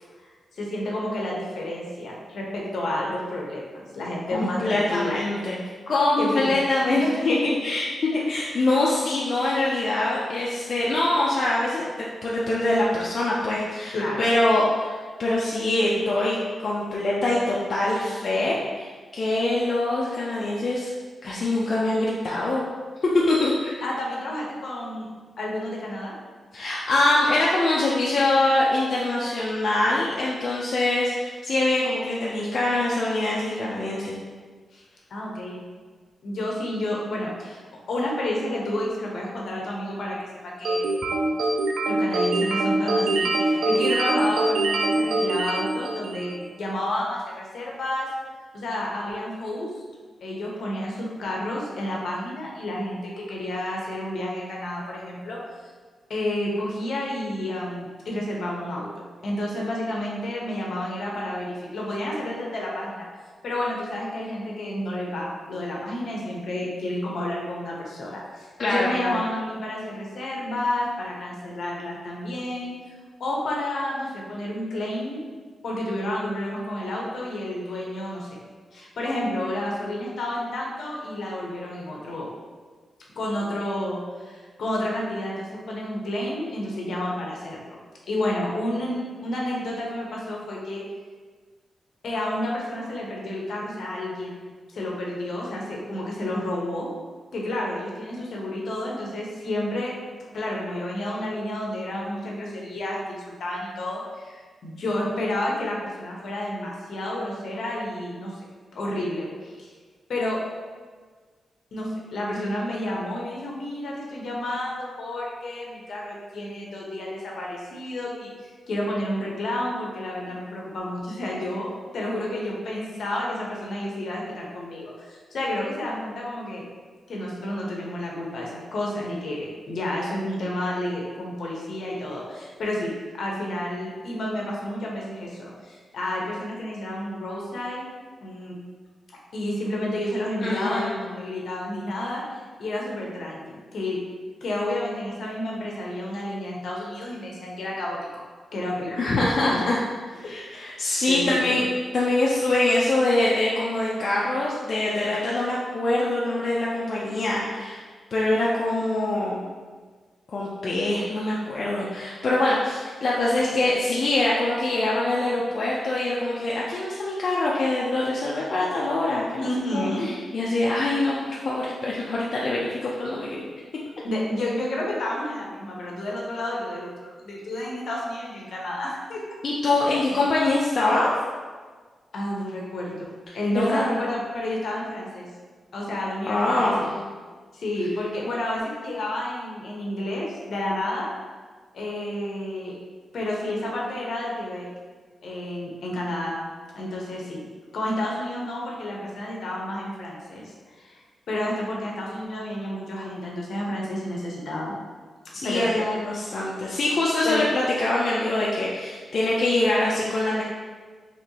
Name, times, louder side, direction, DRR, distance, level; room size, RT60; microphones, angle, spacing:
voice 1, 0.5-5.2 6.2-7.3 13.9-14.3 23.8-25.1 25.4-26.1 34.7-34.8 35.1-35.6 36.2-37.6 37.9-40.2 40.4-40.9 41.9-48.1 48.5-49.7 50.2-55.4 56.1-58.9 59.2-63.1 63.4-75.2 75.6-78.3 78.7-82.3 83.2-87.8 88.1-90.8 92.0-94.4 94.7-96.9 97.3-99.9 100.3-108.4 108.7-109.7 110.1-110.4 111.7-126.6 127.1-137.9 138.2-138.6 139.3-142.2 142.6-144.0 144.4-148.2 148.5-149.0 149.5-149.6 150.2-150.8 151.1-151.6 169.4-170.1 174.0-179.2 182.1-183.1 183.3-185.3 185.7-187.0 187.5-191.1 191.7-192.7 193.1-194.7 195.2-196.3 196.7-197.4 197.7-201.0 201.3-204.7 205.4-205.7 207.2-207.4, left 1 dB, 75° left, -2 dB, 0.8 m, -30 dB
voice 2, 4.3-5.6 5.9-7.9 8.3-11.9 12.2-20.9 21.2-22.6 23.1-23.8 26.5-34.1 68.6-69.1 140.4-140.9 148.9-149.8 150.1-151.6 151.9-157.8 158.1-159.4 160.3-173.5 179.4-181.1 183.5-183.8 186.3-186.8 205.3-210.4, left 2 dB, 50° left, -5 dB, 0.5 m, -24 dB
sound 1, 40.7-46.4, right 2 dB, 85° right, 0.4 m, -24 dB
4.2 x 3.0 x 2.8 m, 1.5 s
wide cardioid pair, 120°, 0 cm